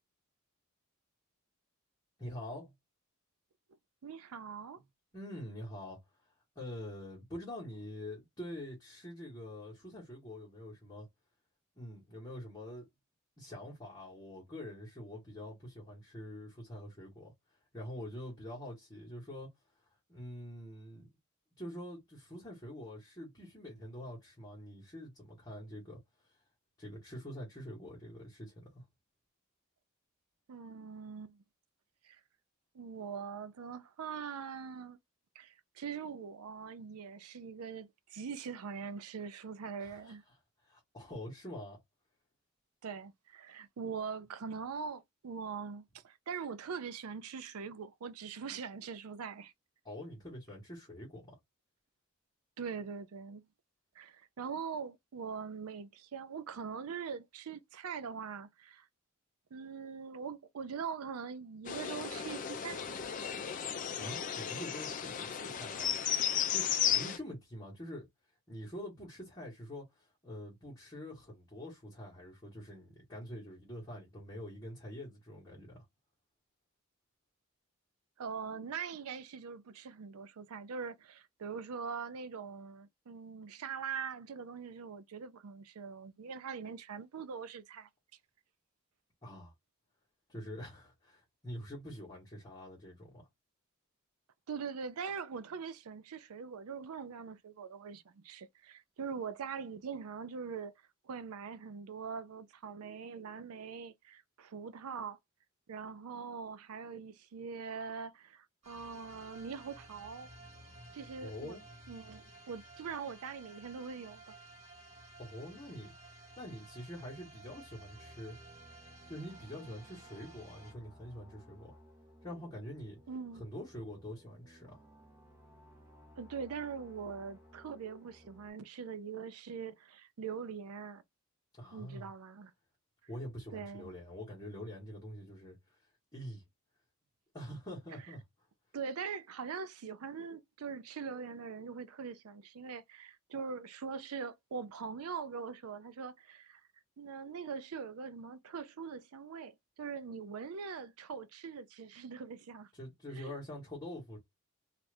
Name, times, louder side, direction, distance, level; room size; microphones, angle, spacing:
voice 1, 2.2-2.7 5.1-6.0 6.5-11.1 11.8-12.9 13.4-17.3 17.7-19.5 20.1-21.1 21.6-26.0 26.8-28.8 39.8-40.1 40.6-41.8 49.8-51.4 64.0-65.9 66.5-68.1 68.5-75.8 89.2-89.5 90.3-93.3 111.2-111.6 115.2-115.9 116.4-118.4 119.1-121.7 122.2-123.0 123.4-124.8 131.5-132.1 133.1-135.6 136.1-136.4 137.3-138.2 152.8-154.2, left 1 dB, 20° left, 1.2 m, -45 dB
voice 2, 4.0-4.8 30.5-31.4 32.0-32.2 32.7-35.0 35.4-40.2 42.8-49.5 52.6-53.4 54.0-58.9 59.5-62.8 78.2-87.9 94.5-100.7 101.0-105.2 105.7-110.3 110.9-111.6 111.9-114.4 123.1-123.4 126.2-131.0 131.7-132.5 133.5-133.9 138.7-146.6 147.0-152.7 153.1-153.4, right 6 dB, 80° right, 0.5 m, -42 dB
sound 1, 61.7-67.2, left 8 dB, 35° left, 0.4 m, -34 dB
sound 2, 108.6-120.7, right 2 dB, 30° right, 1.3 m, -54 dB
sound 3, 117.9-128.5, equal, 10° right, 0.9 m, -59 dB
2.7 x 2.5 x 3.3 m
head